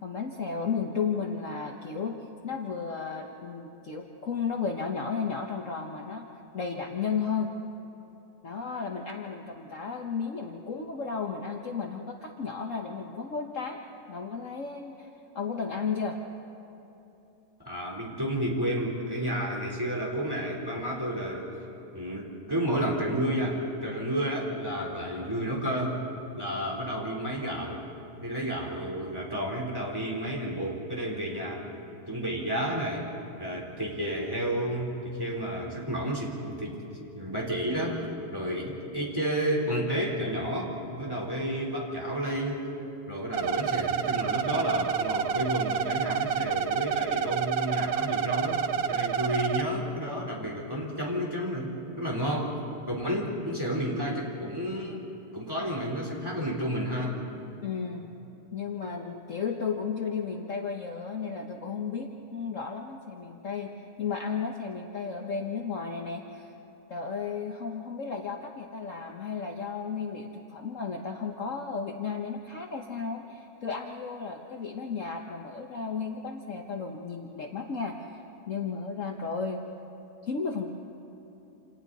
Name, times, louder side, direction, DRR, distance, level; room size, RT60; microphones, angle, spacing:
voice 1, 0.0-2.2 2.4-6.3 6.5-7.5 8.4-13.8 14.1-15.1 15.3-16.2 57.6-58.1 58.5-66.5 66.9-78.2 78.5-79.6 80.2-80.7, left 5 dB, 50° left, 1 dB, 1.3 m, -34 dB
voice 2, 17.6-21.5 21.9-26.0 26.3-27.8 28.2-31.7 32.1-33.1 33.4-36.8 37.2-38.0 38.3-42.7 43.1-48.6 48.9-52.6 52.9-55.0 55.3-57.2, equal, 10° right, -3 dB, 3.8 m, -31 dB
sound 1, 43.3-49.6, right 8 dB, 80° right, 0.5 m, -29 dB
28.5 x 28.0 x 4.1 m, 3.0 s
omnidirectional pair, 1.9 m